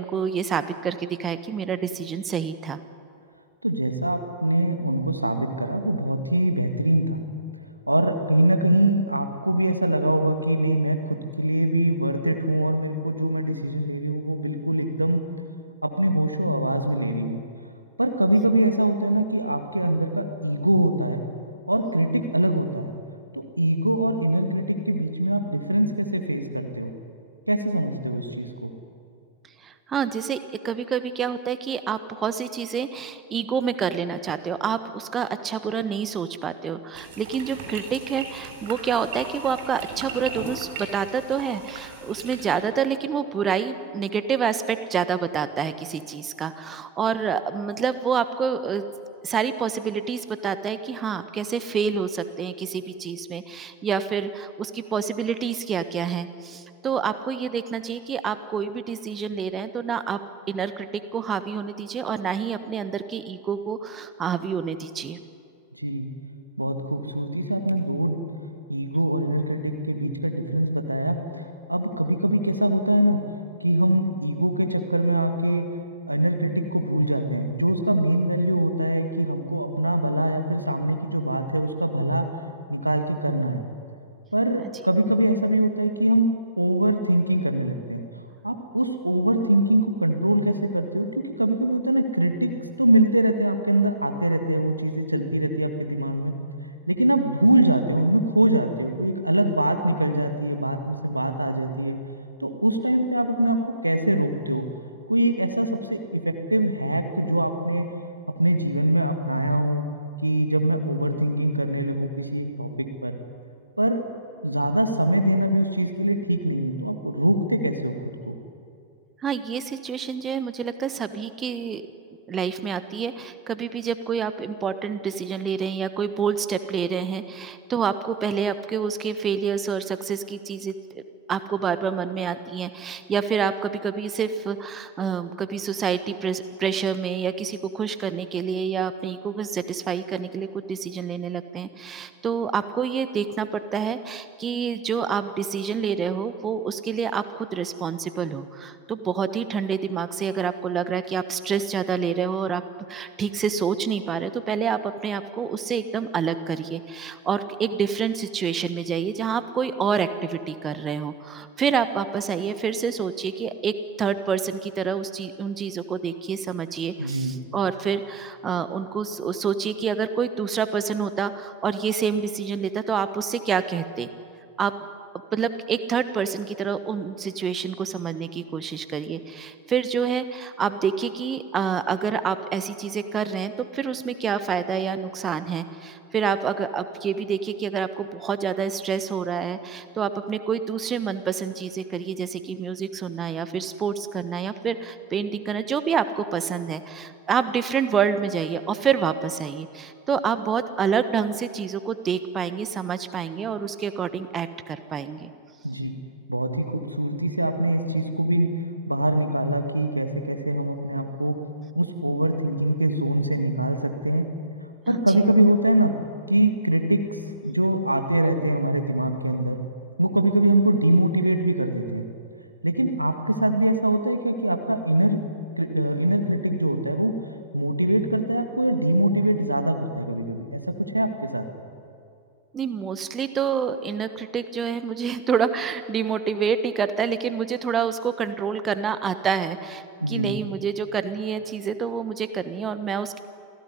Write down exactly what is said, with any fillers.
उनको ये साबित करके दिखाया कि मेरा डिसीजन सही था। तो जैसा आपने उनको साबित करा वो बहुत ही बेहतरीन था और कहीं न कहीं आपको भी ऐसा लगा होगा कि नहीं मैं खुद के लिए भी वर्थ इट हूँ और मेरे को जो मैं डिसीज़न ले रही हूँ वो बिल्कुल एकदम अपने होशो-हवास में ले रही हूँ। पर कभी-कभी ऐसा होता है कि आपके अंदर का ईगो होता है और क्रिटिक अलग होता है। तो ईगो और इनर क्रिटिक के बीच में आप डिफ़रेंस कैसे फ़ेस करते हो? कैसे समझते हो उस चीज़ को? हाँ, जैसे कभी-कभी क्या होता है कि आप बहुत सी चीज़ें ईगो में कर लेना चाहते हो, आप उसका अच्छा-बुरा नहीं सोच पाते हो। लेकिन जो क्रिटिक है, वो क्या होता है कि वो आपका अच्छा-बुरा दोनों स बताता तो है, उसमें ज़्यादातर लेकिन वो बुराई नेगेटिव एस्पेक्ट ज़्यादा बताता है किसी चीज़ का। और अ, मतलब वो आपको अ, सारी पॉसिबिलिटीज़ बताता है कि हाँ, आप कैसे फ़ेल हो सकते हैं किसी भी चीज़ में, या फिर उसकी पॉसिबिलिटीज़ क्या-क्या हैं। तो आपको ये देखना चाहिए कि आप कोई भी डिसीजन ले रहे हैं तो ना आप इनर क्रिटिक को हावी होने दीजिए और ना ही अपने अंदर के ईगो को हावी होने दीजिए। जी, बहुत खूबसूरती से आपने दो ईगो और इनर क्रिटिक के बीच का डिफरेंस बताया। अब कभी-कभी कैसा होता है ना कि हम ईगो के चक्कर में आके इनर क्रिटिक को भूल जाते हैं। जो उसका मेन वैल्यू होता है कि हमको अपना भला या फिर सामने की जो बात है उसका भला निकाल के करना है। पर हाँ जी। कभी-कभी ऐसा भी होता है कि हम ओवरथिंकिंग करने लगते हैं। आप उस ओवरथिंकिंग को कंट्रोल कैसे करते हो? क्योंकि कभी-कभी होता है ना क्रिटिक्स तो मिलते रहते हैं, आपके अंदर आते रहते हैं, वो चीज़ें चलती रहती है आपके दिमाग में। लेकिन आप भूल जाते हो, उनमें खो जाते हो, कोई अलग बात निकल जाती है, बात से बात आ जाती है। तो उस टाइम पे आप अपने आप को कैसे रोकते हो? कोई एक ऐसा सबसे इफ़ेक्टिव हैक जो आपने अपने जीवन में अपनाया हो कि जब मैं ओवरथिंकिंग करने लगूँ किसी एक टॉपिक पर पर ज़्यादा समय देना भी उस चीज़ के लिए ठीक नहीं है, तो आप रोकते कैसे हो खुद को? हाँ, ये सिचुएशन जो है मुझे लगता है सभी की लाइफ में आती है। कभी भी जब कोई आप इम्पोर्टेंट डिसीजन ले रहे हैं या कोई बोल्ड स्टेप ले रहे हैं, तो आपको पहले आपके उसके फेलियर्स और सक्सेस की चीज़ें आपको बार-बार मन में आती हैं, या फिर आप कभी-कभी सिर्फ़ अ, कभी सोसाइटी प्रेस प्रेशर में या किसी को खुश करने के लिए या अपने ईगो को सैटिस्फाई करने के लिए कुछ डिसीजन लेने लगते हैं। तो आपको ये देखना पड़ता है कि जो आप डिसीजन ले रहे हो, वो उसके लिए आप खुद रिस्पॉन्सिबल हो। तो बहुत ही ठंडे दिमाग से अगर आपको लग रहा है कि आप स्ट्रेस ज़्यादा ले रहे हो और आप ठीक से सोच नहीं पा रहे हो, तो पहले आप अपने आप को उससे एकदम अलग करिए और एक डिफरेंट सिचुएशन में जाइए जहाँ आप कोई और एक्टिविटी कर रहे हो। फिर आप वापस आइए, फिर से सोचिए कि एक थर्ड पर्सन की तरह उस चीज़ उन चीज़ों को देखिए, समझिए, जी। और फिर अ, उनको सो सोचिए कि अगर कोई दूसरा पर्सन होता और ये सेम डिसीजन लेता तो आप उससे क्या कहते? आप मतलब एक थर्ड पर्सन की तरह उन सिचुएशन को समझने की कोशिश करिए। फिर जो है आप देखिए कि अ, अगर आप ऐसी चीज़ें कर रहे हैं तो फिर उसमें क्या फ़ायदा या नुकसान है। फिर आप अगर आप ये भी देखिए कि अगर आपको बहुत ज़्यादा स्ट्रेस हो रहा है, तो आप अपने कोई दूसरे मनपसंद चीज़ें करिए, जैसे कि म्यूज़िक सुनना या फिर स्पोर्ट्स करना या फिर पेंटिंग करना, जो भी आपको पसंद है। आप डिफरेंट वर्ल्ड में जाइए और फिर वापस आइए। तो आप बहुत अलग ढंग से चीज़ों को देख पाएँगे, समझ पाएँगे और उसके अकॉर्डिंग एक्ट कर पाएँगे। जी, बहुत ही खूबसूरती से आपने इस चीज़ को भी बाहर निकाला कि कैसे-कैसे हम अपने आप को उस ओवरथिंकिंग के ज़ोन से निकाल सकते हैं। पर हाँ जी। कभी-कभी होता है ना कि क्रिटिक्स जो आते रहते हैं हमारे दिमाग के अंदर, वो कभी-कभी हमको डिमोटिवेट भी कर देते हैं। लेकिन आपके साथ भी ऐसा होता है क्या कि आपका इनर क्रि अ, इनर क्रिटिक जो होता है वो मोटिवेट करता है आपको या डिमोटिवेट ज़्यादा करता है कभी-कभी? ऐसा कुछ है आपके साथ? नहीं, मोस्टली तो इनर क्रिटिक जो है मुझे थोड़ा डिमोटिवेट ही करता है, लेकिन मुझे थोड़ा उसको कंट्रोल करना आता है कि नहीं, जी। मुझे जो करनी है चीज़ें तो वो मुझे करनी है और मैं उस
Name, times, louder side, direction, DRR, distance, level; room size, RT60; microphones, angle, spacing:
voice 1, 0.0-2.8 29.6-30.4 30.6-48.8 49.2-60.2 60.5-65.2 84.7-84.8 119.2-121.8 122.3-131.0 131.3-152.6 152.9-174.1 174.6-174.7 175.3-205.3 214.9-215.2 232.5-243.2, right 7 dB, 25° right, 11 dB, 1.3 m, -27 dB
voice 2, 3.6-7.2 7.9-15.2 15.8-17.4 18.0-21.2 21.7-22.9 23.3-26.9 27.5-28.7 65.8-66.1 66.6-68.2 68.7-71.4 71.7-73.2 73.6-75.7 76.1-82.3 82.7-83.6 84.3-88.0 88.4-92.5 92.8-96.3 96.9-102.0 102.4-104.6 105.1-107.9 108.4-109.8 110.2-113.2 113.8-114.0 114.4-117.9 118.3-118.4 167.0-167.3 205.6-205.9 206.3-208.6 208.9-211.4 211.8-214.3 214.9-216.0 216.3-217.0 217.4-219.6 220.0-222.0 222.6-225.2 225.6-227.1 227.5-231.4 240.0-240.4, right 1 dB, 85° right, 6 dB, 1.9 m, -23 dB
sound 1, 36.9-42.6, right 4 dB, 50° right, 5.5 m, -38 dB
27.0 x 16.5 x 9.7 m, 2.4 s
figure-of-eight pair, 90°, 0 cm